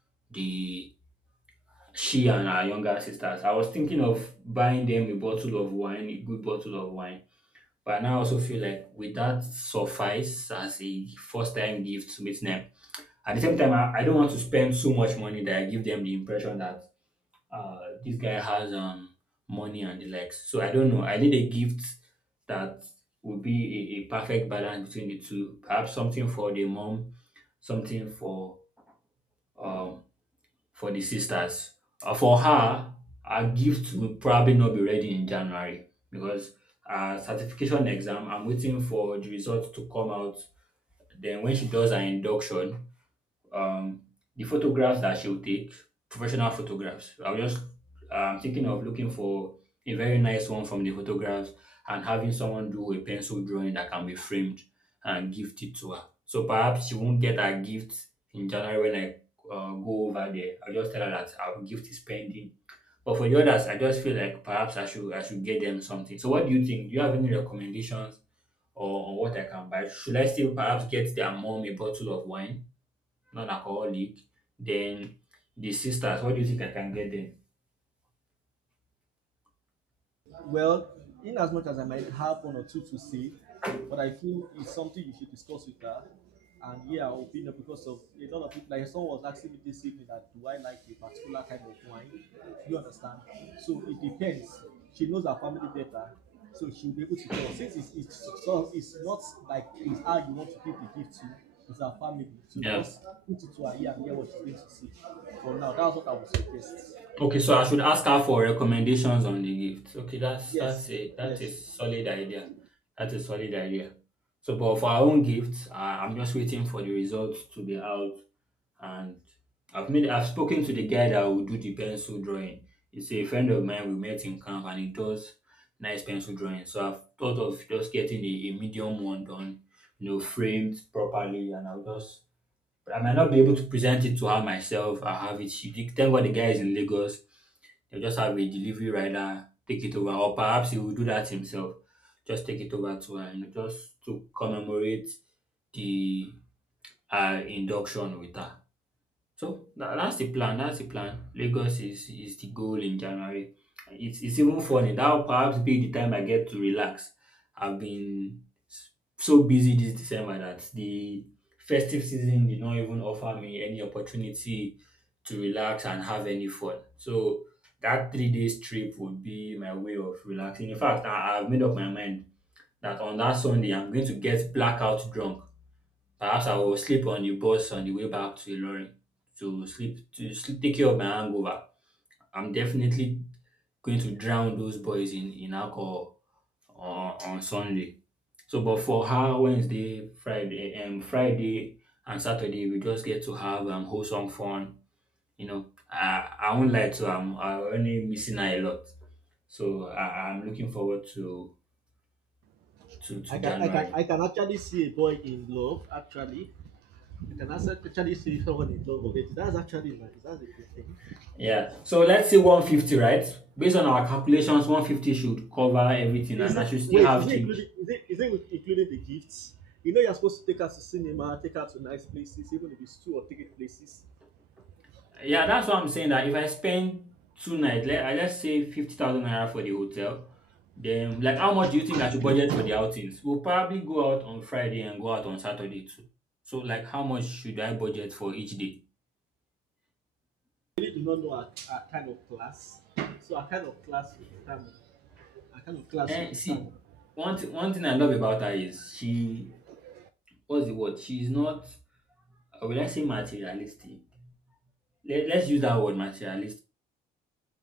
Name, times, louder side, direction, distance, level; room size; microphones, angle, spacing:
voice 1, 0.3-0.9 1.9-7.2 7.9-12.7 12.9-16.9 17.5-19.1 19.5-21.9 22.5-22.9 23.2-27.1 27.6-28.6 29.6-30.0 30.8-31.7 32.0-33.0 33.2-35.8 36.1-36.5 36.9-40.4 41.2-42.9 43.5-44.1 44.4-45.8 46.1-47.7 48.1-49.6 49.9-51.5 51.8-54.6 55.0-58.0 58.3-62.5 63.1-68.1 68.8-72.6 73.3-74.2 74.6-75.1 75.6-77.4 83.6-83.9 97.3-97.6 102.5-102.9 107.2-112.5 113.0-114.0 114.4-118.2 118.8-119.2 119.7-122.6 122.9-125.3 125.8-129.6 130.0-132.2 132.9-137.2 137.9-141.8 142.3-145.1 145.7-146.4 147.1-148.6 149.4-153.5 153.9-157.1 157.6-158.4 158.7-158.8 159.2-161.3 161.7-164.8 165.2-167.4 167.8-172.3 172.8-175.4 176.2-178.9 179.4-181.6 182.3-183.3 183.8-186.1 186.7-188.0 188.5-191.7 192.1-194.8 195.4-198.8 199.5-201.5 203.0-203.9 207.3-207.6 208.3-208.4 211.0-217.5 225.2-227.1 227.4-230.3 230.8-235.9 236.5-238.8 246.1-246.7 247.2-249.6 250.5-251.7 252.6-254.0 255.0-256.6, right 1 dB, 5° right, 1.1 m, -28 dB
voice 2, 80.3-83.6 83.9-86.1 86.6-96.1 96.4-101.4 101.7-107.2 110.5-110.8 111.2-111.5 112.4-112.6 202.9-203.0 203.3-206.5 207.2-211.3 216.4-219.5 219.8-224.0 231.6-232.8 240.8-244.8 245.2-246.2 246.5-246.7 249.7-250.1, right 11 dB, 75° right, 0.5 m, -32 dB
3.7 x 3.0 x 4.4 m
cardioid pair, 110°, 17 cm